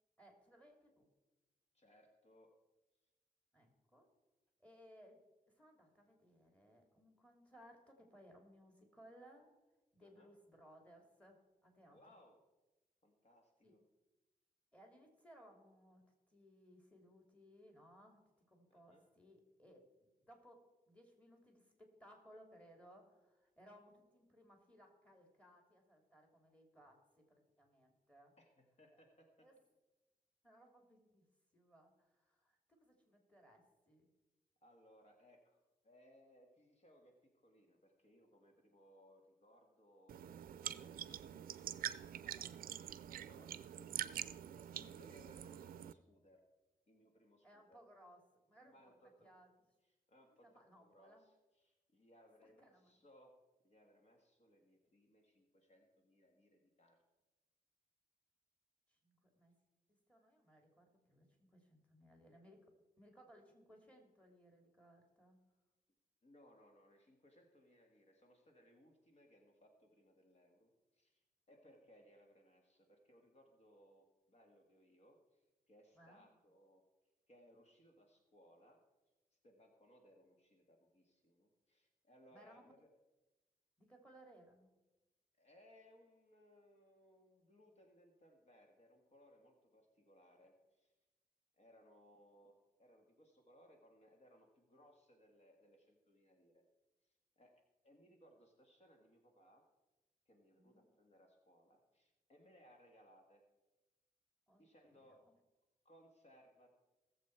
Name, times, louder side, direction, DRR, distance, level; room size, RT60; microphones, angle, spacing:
voice 1, 0.2-1.1 3.5-4.1 4.6-5.2 5.5-9.5 9.9-12.0 13.6-13.7 14.7-19.9 20.3-27.2 27.6-28.3 29.4-29.5 30.4-31.3 31.5-34.1 47.4-48.8 49.2-49.5 50.4-51.2 52.6-53.0 58.9-59.5 59.9-62.7 63.0-65.4 75.9-76.2 82.3-82.6 83.8-84.7 100.6-100.9 104.5-105.3, equal, 10° left, 2 dB, 2.6 m, -64 dB
voice 2, 1.7-2.5 10.0-10.3 11.9-12.4 13.0-13.8 18.7-19.0 28.4-29.5 34.6-41.3 42.2-42.5 43.1-44.1 44.4-46.4 46.9-47.8 48.6-49.3 50.1-51.3 51.6-53.3 53.6-57.0 66.2-75.4 75.7-76.8 77.3-78.8 79.4-82.9 85.4-90.9 91.6-96.6 97.0-97.5 97.8-99.6 100.3-103.4 104.6-105.2 105.9-106.7, equal, 50° left, 2 dB, 1.9 m, -67 dB
sound 1, 40.1-45.9, right 10 dB, 85° right, 0.5 m, -46 dB
18.5 x 7.5 x 4.6 m, 1.1 s
cardioid pair, 115°, 14 cm